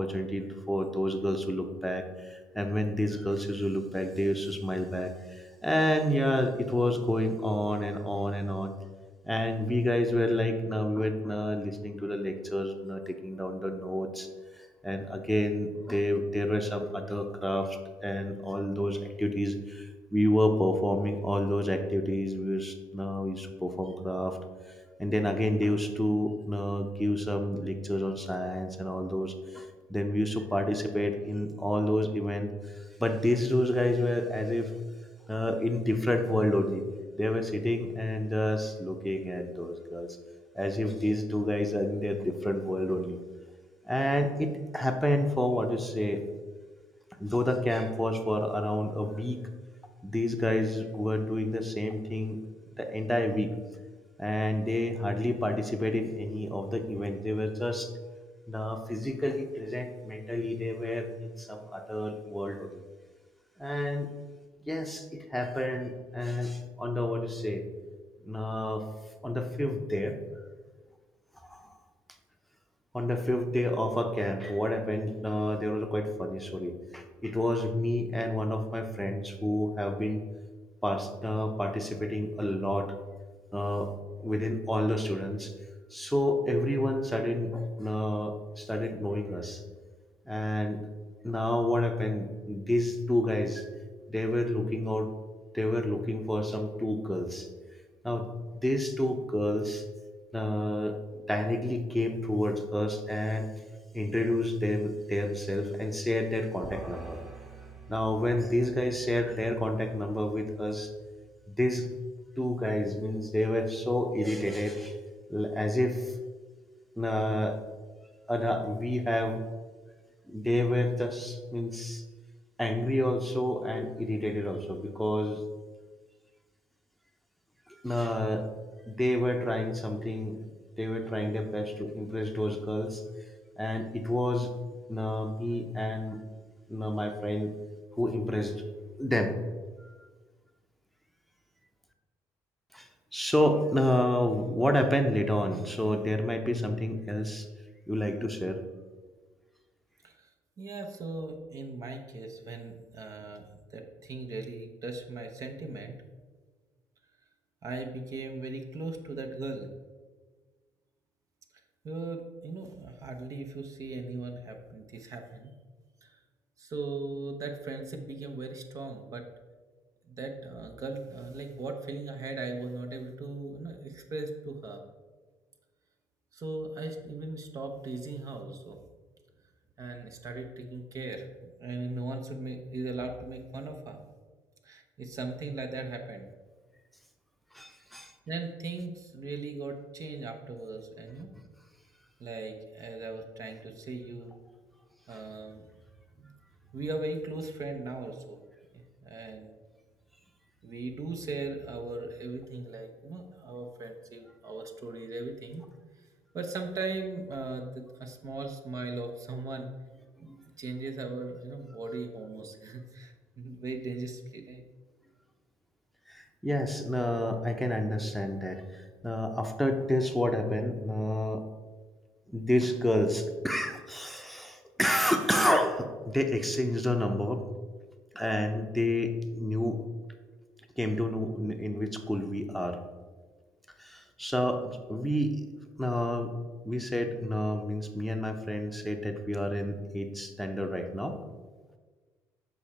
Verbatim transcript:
opportunity for those girls to look back, and when these girls used to look back they used to smile back. And yeah, it was going on and on and on. And we guys were like, now we were now listening to the lectures, now taking down the notes. And again there there were some other crafts and all those activities. We were performing all those activities. We used now we used to perform craft. And then again they used to uh, give some lectures on science and all those. Then we used to participate in all those events. But these those guys were as if uh, in different world only. They were sitting and just looking at those girls as if these two guys are in their different world only. And it happened for what you say, though the camp was for around a week, these guys were doing the same thing the entire week. And they hardly participated in any of the event. They were just uh, physically present, mentally they were in some other world only. And yes, it happened. And on the what to say, uh, on the fifth day, on the fifth day of our camp, what happened? Uh, there was a quite funny story. It was me and one of my friends who have been past, uh, participating a lot uh, within all the students. So everyone started uh, started knowing us. And now what happened? These two guys, they were looking out. They were looking for some two girls. Now these two girls uh, directly came towards us and introduced them themselves and shared their contact number. Now, when these guys shared their contact number with us, these two guys means they were so irritated, l- as if uh, uh, we have. They were just means angry also and irritated also because uh, they were trying something. They were trying their best to impress those girls. And it was uh, me and uh, my friend who impressed them. So uh, what happened later on? So there might be something else you like to share. Yeah, so in my case, when uh, that thing really touched my sentiment, I became very close to that girl. Uh, you know, hardly if you see anyone happen, this happen. So that friendship became very strong. But that uh, girl, uh, like what feeling I had, I was not able to you know express to her. So I st- even stopped teasing her also and started taking care. And no one should make is allowed to make fun of her. It's something like that happened. Then things really got changed afterwards, and you know, like as I was trying to say you, um, we are very close friend now also, and we do share our everything, like you know, our friendship, our stories, everything. But sometimes uh, the, a small smile of someone changes our you know body hormones very dangerously, right? Yes, no, I can understand that. Uh, after this, what happened? Uh, these girls they exchanged the number, and they knew came to know in in which school we are. So we uh, we said no means me and my friend said that we are in eighth standard right now.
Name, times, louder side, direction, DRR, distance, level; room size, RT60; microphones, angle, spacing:
voice 1, 0.0-8.7 9.2-14.3 14.6-24.4 25.0-34.7 35.3-36.8 37.2-40.2 40.5-43.2 43.8-46.2 47.2-49.4 50.0-52.4 52.8-53.5 54.2-57.9 58.5-62.8 63.6-64.1 64.7-67.6 68.2-68.9 69.2-70.2 71.4-71.7 72.9-80.2 80.8-82.9 83.5-83.9 84.2-85.5 85.9-89.6 90.3-90.8 91.2-93.6 94.1-95.1 95.5-97.5 98.0-98.3 98.6-99.8 100.3-101.0 101.3-103.5 103.9-107.2 107.9-110.9 111.6-111.9 112.4-114.9 115.3-116.1 117.0-117.6 118.3-119.4 120.3-122.0 122.6-125.4 127.8-128.5 128.9-130.4 130.8-133.0 133.6-134.5 134.9-136.2 136.7-137.5 138.0-138.6 139.0-139.3 142.7-147.5 147.9-148.6 187.5-188.1 210.3-210.4 216.1-221.4 222.3-227.4 228.1-229.9 230.8-232.8 233.8-235.4 235.8-236.3 236.6-241.2, left 1 dB, ahead, 5 dB, 0.8 m, -29 dB
sound 1, 106.6-112.1, right 3 dB, 20° right, 1.1 m, -48 dB
voice 2, 150.6-153.4 153.7-156.0 157.6-159.7 161.8-165.5 166.0-166.2 166.6-169.3 170.1-174.8 176.3-178.8 179.8-184.0 184.6-186.3 188.3-191.3 192.2-194.3 195.1-195.7 196.2-196.3 196.7-198.4 198.7-199.6 200.6-205.6 206.3-209.7 210.2-210.3 210.6-214.6, right 3 dB, 45° right, 6 dB, 0.8 m, -38 dB
6.9 x 4.5 x 4.3 m, 1.4 s
supercardioid pair, 75°, 8 cm